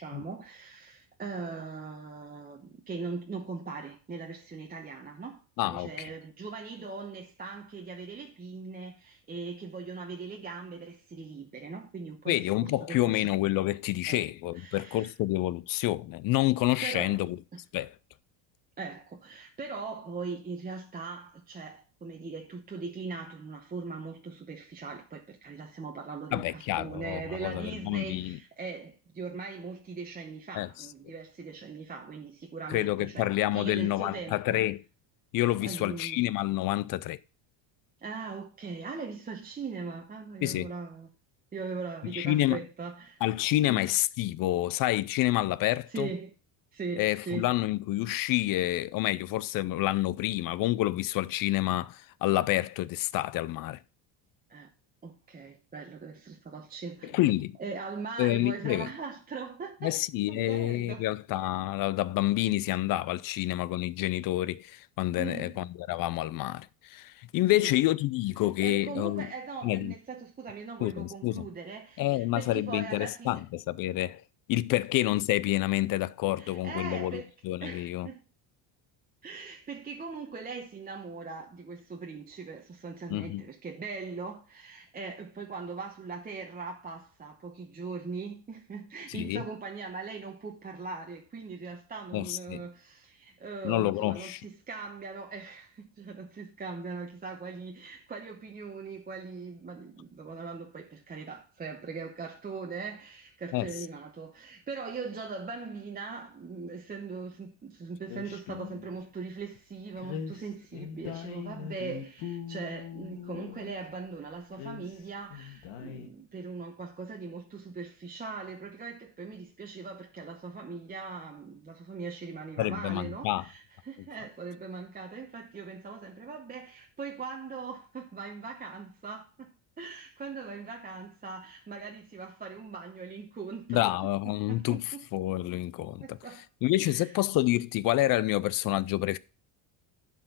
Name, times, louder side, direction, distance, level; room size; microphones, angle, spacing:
voice 1, 0.0-13.3 14.1-14.3 14.5-15.1 16.8-17.2 18.8-33.3 33.5-34.6 35.6-36.2 38.0-41.1 41.5-43.2 43.7-43.8 45.9-46.3 46.7-47.5 54.5-54.7 55.0-57.2 57.6-60.0 60.3-61.1 65.2-65.5 67.5-67.7 68.6-73.4 76.4-77.3 77.6-78.2 79.2-133.9 134.5-135.0 136.0-136.4 136.8-137.1, right 4 dB, 20° right, 0.9 m, -40 dB
voice 2, 5.6-6.1 12.3-17.4 17.7-17.9 26.3-28.4 30.5-30.7 32.7-34.8 35.3-37.2 40.4-40.7 42.0-42.6 43.2-46.1 47.0-53.8 57.0-57.6 58.2-58.9 59.8-69.3 69.6-69.9 70.8-71.5 72.0-74.2 74.5-78.1 83.1-83.4 89.1-89.4 92.1-92.6 93.6-94.4 103.5-103.7 122.6-123.4 133.7-136.2 136.6-139.2, left 16 dB, 45° left, 0.4 m, -28 dB
sound 1, 108.1-109.1 110.0-114.0 114.4-116.1, left 8 dB, 70° left, 1.9 m, -41 dB
11.5 x 4.5 x 5.8 m
cardioid pair, 140°, 48 cm